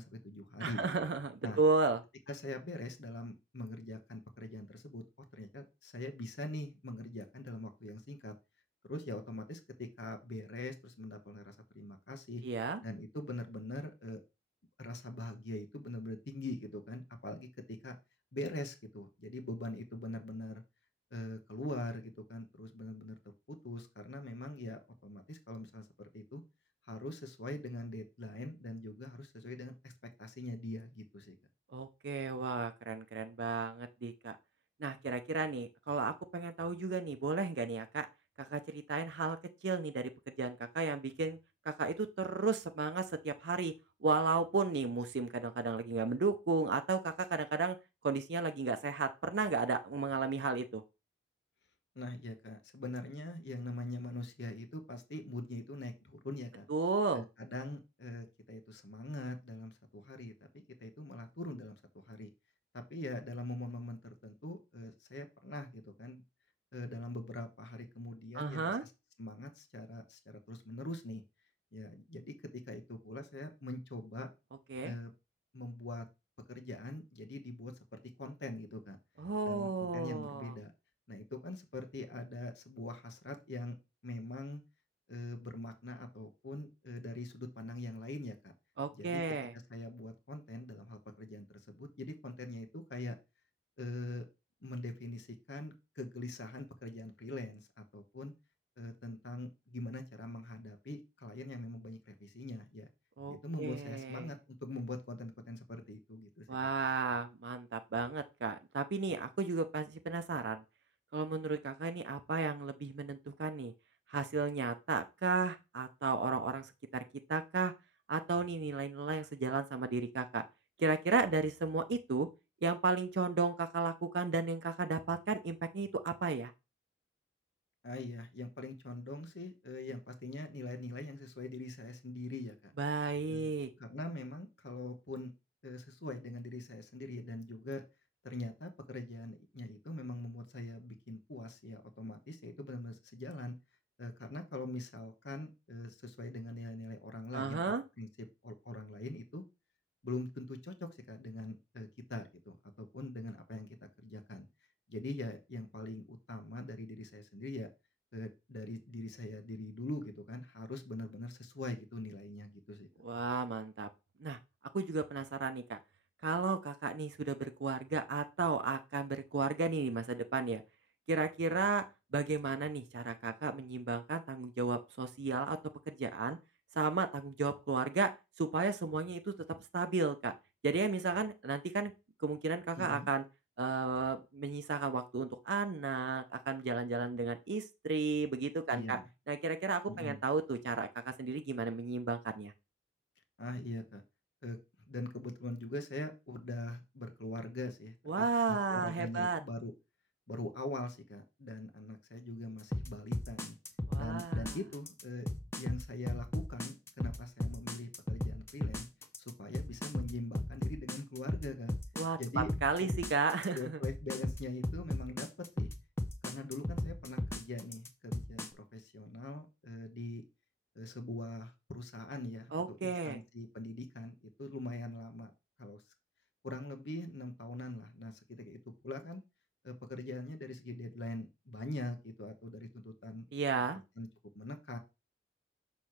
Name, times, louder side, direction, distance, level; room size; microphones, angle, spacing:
voice 1, 0.0-0.9 1.4-1.6 2.3-5.0 5.3-8.3 8.9-12.4 12.8-14.2 14.8-18.0 18.3-20.6 21.1-23.2 23.5-26.4 26.9-29.9 30.2-31.4 52.0-56.7 57.1-61.7 62.0-62.3 62.7-66.2 66.7-68.9 69.2-71.2 71.7-74.3 74.8-75.1 75.5-76.1 76.5-79.0 79.4-80.7 81.1-83.8 84.0-84.6 85.1-88.5 89.0-89.2 89.7-93.2 93.8-94.3 94.6-98.3 98.8-102.9 103.3-106.7 127.8-132.7 133.3-133.5 133.8-135.3 135.6-137.8 138.2-143.6 144.0-148.1 148.4-149.4 150.0-153.7 154.0-154.5 154.9-157.7 158.1-162.9 182.8-183.1 188.7-189.0 189.9-190.2 193.4-194.0 194.4-194.6 194.9-199.7 200.3-203.6 204.0-205.3 205.6-208.9 209.4-211.7 212.1-212.5 212.8-212.9 213.5-215.3 215.6-215.7 216.2-220.2 220.7-222.8 223.0-225.3 225.6-225.8 226.4-229.2 229.6-233.3 234.0-234.1 234.3-234.8, left 2 dB, 75° left, 1.0 m, -43 dB
voice 2, 0.6-2.0 12.4-12.8 31.7-34.4 34.8-38.1 38.4-39.4 39.6-41.4 41.7-43.7 44.0-47.8 48.0-50.8 56.7-57.2 68.3-68.8 74.7-74.9 79.2-80.5 88.8-89.5 103.2-104.3 106.5-110.6 111.1-113.7 114.1-117.0 117.3-117.7 118.1-120.4 120.8-122.3 122.6-126.5 132.8-133.7 147.3-147.8 163.0-163.9 164.2-164.4 164.7-165.8 166.2-170.6 171.1-171.8 172.1-175.6 175.9-176.4 176.8-178.1 178.4-179.3 179.7-180.3 180.6-181.9 182.2-183.2 183.6-189.0 189.3-192.5 198.1-199.4 203.9-204.6 212.0-213.8 222.5-223.2 233.3-233.8, right 4 dB, 70° right, 0.5 m, -34 dB
sound 1, 202.7-218.5, left 1 dB, 15° left, 0.5 m, -36 dB
6.4 x 3.1 x 5.8 m
head